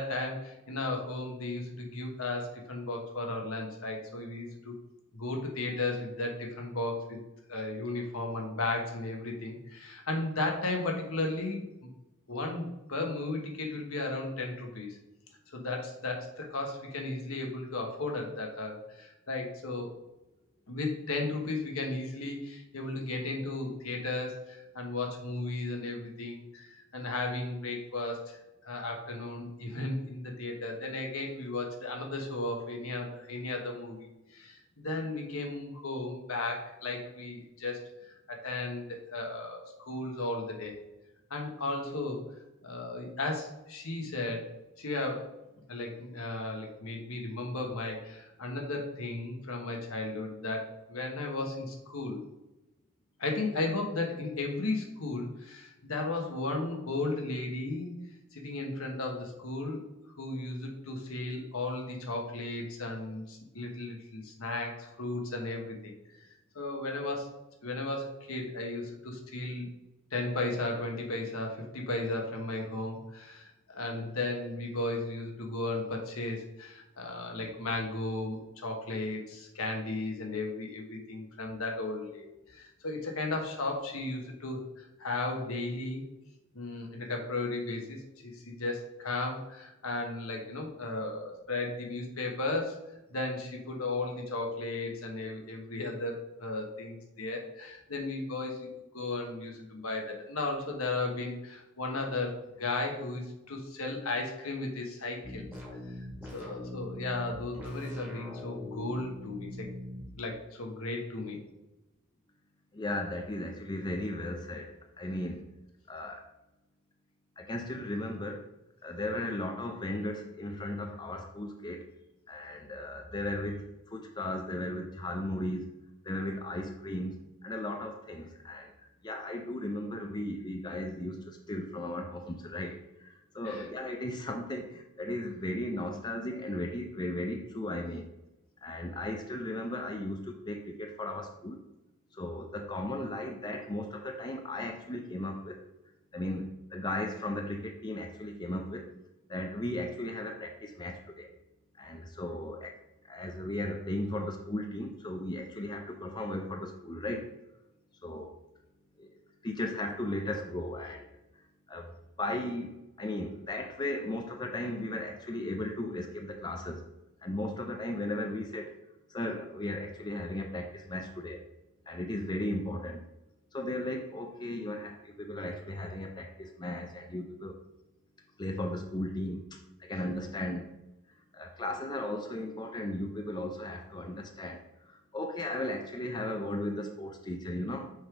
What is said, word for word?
And in our home they used to give us different box for our lunch, right? So we used to go to theaters with that different box with uh, uniform and bags and everything. And that time particularly, m- one per movie ticket will be around ten rupees. So that's that's the cost we can easily able to afford at that hour, right? So with ten rupees we can easily able to get into theaters and watch movies and everything, and having breakfast uh, afternoon even in the theater. Then again we watched another show of any other any other movie. Then we came home back, like we just attend uh, schools all the day. And also, uh, as she said, she have like uh, like made me remember my another thing from my childhood, that when I was in school, I think, I hope that in every school there was one old lady sitting in front of the school who used to sell all the chocolates and s- little little snacks, fruits and everything. So when I was when I was a kid, I used to steal ten paisa, twenty paisa, fifty paisa from my home, and then we boys used to go and purchase uh, like mango, chocolates, candies, and every everything from that old lady. So it's a kind of shop she used to have daily. Mm, in a temporary basis, she, she just come and, like, you know uh, spread the newspapers. Then she put all the chocolates and ev- every other uh, things there. Then we boys go and used to buy that. And also there have been one other guy who used to sell ice cream with his cycle. So so yeah, those memories have been so gold to me. It's like like so great to me. Yeah, that is actually very well said. I mean, uh, I can still remember uh, there were a lot of vendors in front of our school's gate, and uh, they were with fuchkas, they were with jhalmuris, they were with ice creams, and a lot of things. And yeah, I do remember we we guys used to steal from our homes, right? So yeah, it is something that is very nostalgic and very very very true. I mean, and I still remember I used to play cricket for our school. So the common lie that most of the time I actually came up with, I mean, the guys from the cricket team actually came up with, that we actually have a practice match today. And so, ac- as we are playing for the school team, so we actually have to perform well for the school, right? So, eh, teachers have to let us go. And uh, by, I mean, that way, most of the time we were actually able to escape the classes. And most of the time, whenever we said, "Sir, we are actually having a practice match today, and it is very important." So they're like, "Okay, you are ha- you people are actually having a practice match, and you people play for the school team. I can understand. Uh, classes are also important. You people also have to understand." Okay, I will actually have a word with the sports teacher. You know.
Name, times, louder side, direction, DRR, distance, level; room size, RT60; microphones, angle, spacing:
voice 1, 0.0-4.8 5.1-7.2 7.5-11.6 12.3-15.0 15.5-19.9 20.7-37.9 38.3-40.7 41.3-42.2 42.6-45.4 45.7-52.2 53.2-58.0 58.3-59.8 60.2-65.9 66.2-66.3 66.5-67.4 67.6-69.7 70.1-86.0 86.5-98.7 98.9-105.5 106.3-109.7 110.2-111.4 133.4-133.7, left 2 dB, 90° left, 2 dB, 1.3 m, -35 dB
sound 1, 105.2-110.0, left 1 dB, 10° right, 1.7 m, -42 dB
voice 2, 112.7-115.5 115.9-116.3 117.4-118.4 118.8-121.9 122.3-125.7 126.0-128.7 129.0-138.1 138.6-141.6 142.1-145.6 146.1-148.9 149.3-151.3 151.8-152.8 153.0-157.3 158.0-158.4 159.0-159.1 159.4-161.1 161.7-161.9 162.2-166.9 167.2-168.8 169.1-171.4 171.9-173.0 173.5-177.6 178.4-180.7 181.3-187.9, left 1 dB, 20° left, 4 dB, 0.5 m, -36 dB
6.2 x 3.7 x 4.9 m, 0.96 s
head